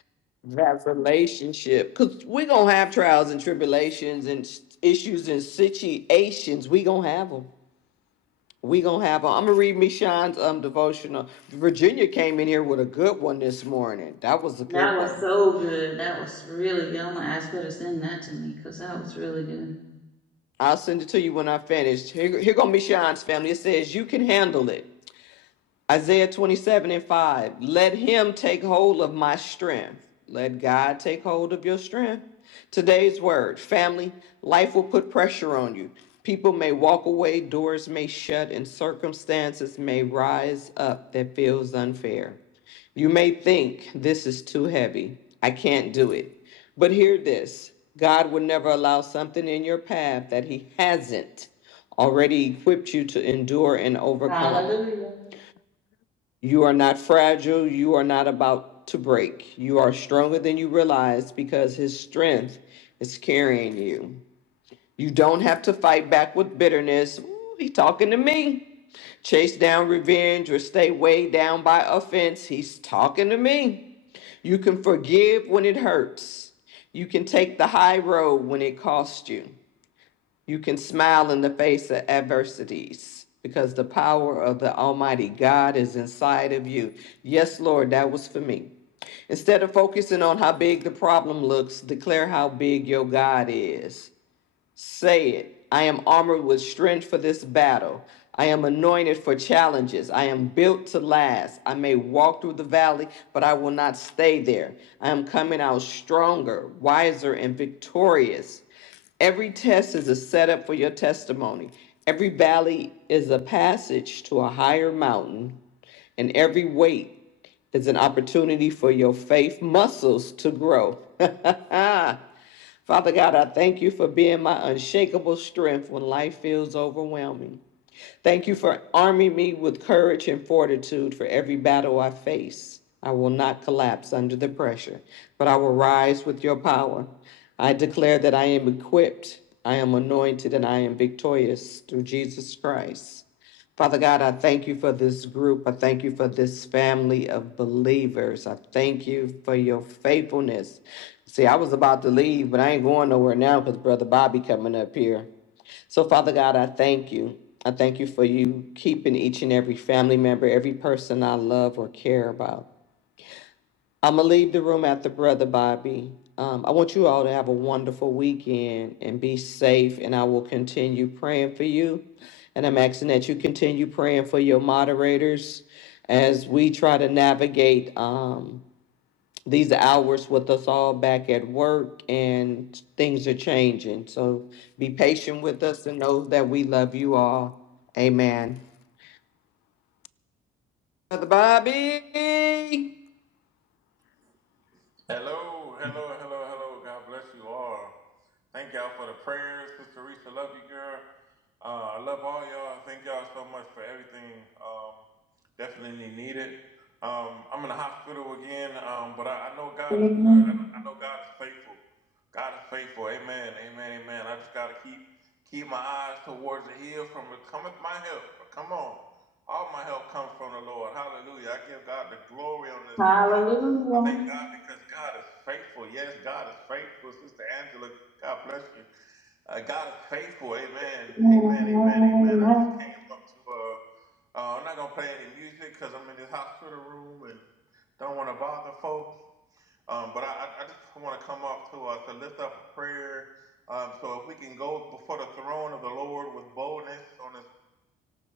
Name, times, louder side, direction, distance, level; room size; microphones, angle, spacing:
voice 1, 0.5-7.5 8.6-15.1 20.6-24.8 25.9-30.0 30.3-32.2 32.5-34.1 34.4-35.9 36.2-42.3 42.7-45.2 45.4-46.3 46.8-47.7 48.0-51.5 52.0-54.7 55.3-55.5 56.4-58.6 58.9-62.6 63.0-64.2 65.0-68.6 68.9-73.8 74.1-79.5 80.5-88.7 89.0-94.1 94.8-98.0 98.4-104.7 105.0-108.9 109.2-111.7 112.1-115.6 116.2-117.1 117.7-122.2 122.6-127.6 128.0-132.7 133.0-137.1 137.6-139.4 139.6-143.2 143.8-155.2 155.7-157.4 157.6-162.6 163.2-163.4 164.0-178.6 179.5-182.7 183.0-187.5 187.9-188.6 191.1-192.9, left 16 dB, 85° left, 0.4 m, -22 dB
voice 2, 14.7-19.7 54.3-55.1 209.9-210.6 223.0-224.2 231.2-232.7, right 1 dB, 5° left, 4.5 m, -23 dB
voice 3, 195.1-197.9 198.5-201.0 201.6-204.9 205.6-206.5 207.0-211.8 212.3-215.0 215.5-218.3 218.5-218.9 219.5-223.4 224.0-227.9 228.2-232.5 232.8-233.8 234.3-237.4 237.7-239.1 239.9-243.2 243.7-247.5, right 3 dB, 20° right, 2.6 m, -37 dB
24.0 x 17.5 x 3.1 m
cardioid pair, 110°, 17 cm